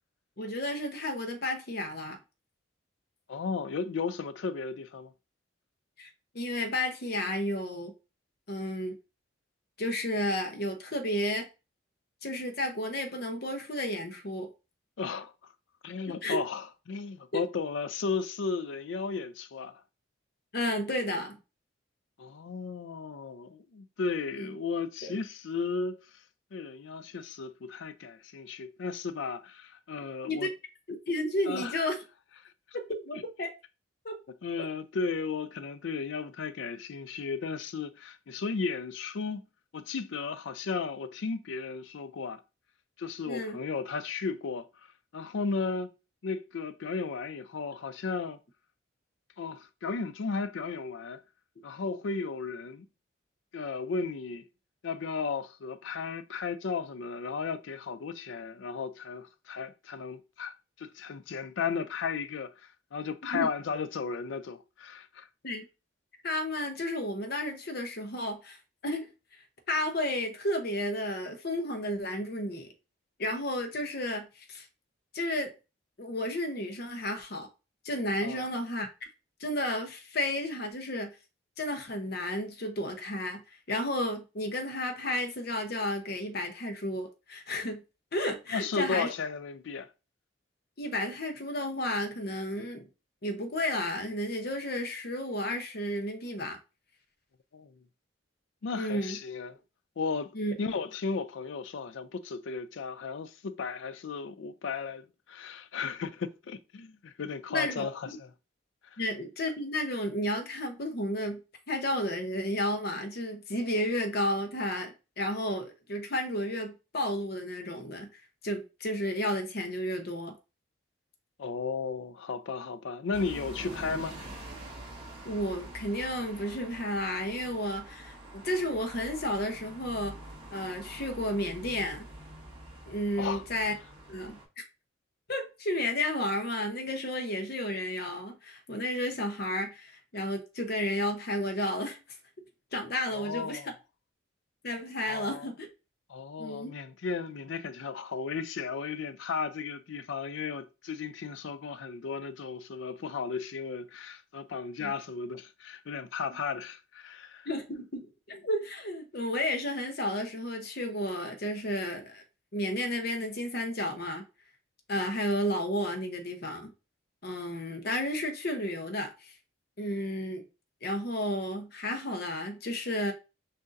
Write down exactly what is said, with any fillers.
我觉得是泰国的芭提雅了。哦，有有什么特别的地方吗？因为芭提雅有，嗯，就是有特别，就是在国内不能播出的演出。哦哦，我懂了，是不是人妖演出啊？嗯，对的。哦，对，嗯，我其实对人妖确实不太感兴趣，但是吧，呃，你对我进去呃你就呃，对，我可能对人妖不太感兴趣，但是你说演出，我记得好像我听别人说过啊，就是我朋嗯友他去过，然后呢，那个表演完以后，好像哦，表演中还是表演完，然后会有人呃问你要不要合拍、拍照什么的，然后要给好多钱，然后才才才能拍，就很简单的拍一个。然后就拍嗯，完照就走人那种。对，他们就是我们当时去的时候，他会特别的疯狂的拦住你，然后就是就是我是女生还好，就男生的啊话，真的非常就是真的很难就躲开，然后你跟他拍一次照就要给一百泰铢，那是多少钱人民币啊？一百泰铢的话，可能也不贵了，可能也就是十五二十人民币吧。哦，那还嗯行啊。我因为嗯，我听我朋友说，好像不止这个价，好像四百还是五百来着，有点夸那种张，好像。人这是那种你要看不同的拍照的人妖嘛，就是级别越高，他然后就穿着越暴露的那种的，就就是要的钱就越多。哦，好吧，好吧，那你有去拍吗？我肯定不去拍啦，因为我这是我很小的时候呃去过缅甸，嗯，哦，在。嗯去缅甸玩儿嘛，那个时候也是有人妖，我那时候小孩儿，然后就跟人妖拍过照了。长大了我就不想哦，再拍了。哦，哦，嗯缅甸，缅甸感觉好好危险，我有点怕这个地方，因为我最近听说过很多那种什么不好的新闻，什么绑架什么的，有点怕怕的。嗯，我也是很小的时候去过，就是缅甸那边的金三角嘛，呃，还有老挝那个地方，嗯，当时是去旅游的，嗯，然后还好啦，就是。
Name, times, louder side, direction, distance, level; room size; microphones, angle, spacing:
voice 1, 0.4-2.2 6.0-6.1 6.3-7.9 8.5-9.0 9.8-11.5 12.2-14.5 16.1-16.4 17.3-17.4 20.5-21.4 24.4-24.5 25.0-25.1 30.2-30.5 30.9-32.0 32.9-33.5 34.0-34.2 43.3-43.6 63.3-63.5 65.4-65.6 66.2-69.1 69.7-72.7 73.2-74.7 75.1-75.5 76.0-77.5 77.8-78.9 79.4-81.1 81.6-83.4 83.7-87.8 88.1-89.1 90.8-92.9 93.2-96.6 98.7-99.2 100.3-100.5 107.5-108.2 109.0-111.4 111.7-120.3 125.2-130.2 130.5-132.1 132.9-133.7 134.1-134.6 135.3-142.0 142.7-143.7 144.6-145.7 146.4-146.7 154.8-154.9 157.5-162.2 162.5-164.2 164.9-166.7 167.2-169.4 169.8-170.4 170.8-173.1, left 1 dB, 50° left, 0.8 m, -32 dB
voice 2, 3.3-5.1 15.0-15.5 15.8-19.8 22.2-26.0 26.5-30.5 31.5-31.8 34.4-39.4 39.7-42.4 43.0-44.7 45.1-45.9 46.2-48.4 49.4-51.2 51.6-52.9 53.5-54.5 54.8-65.3 78.2-78.5 88.5-89.9 97.5-97.7 98.6-99.5 100.0-108.3 108.9-109.0 121.4-124.1 133.2-133.4 143.1-143.7 145.1-145.5 146.1-157.5, left 5 dB, 70° left, 0.4 m, -35 dB
sound 1, 123.1-134.4, right 1 dB, 25° right, 1.1 m, -46 dB
6.2 x 2.6 x 2.6 m
head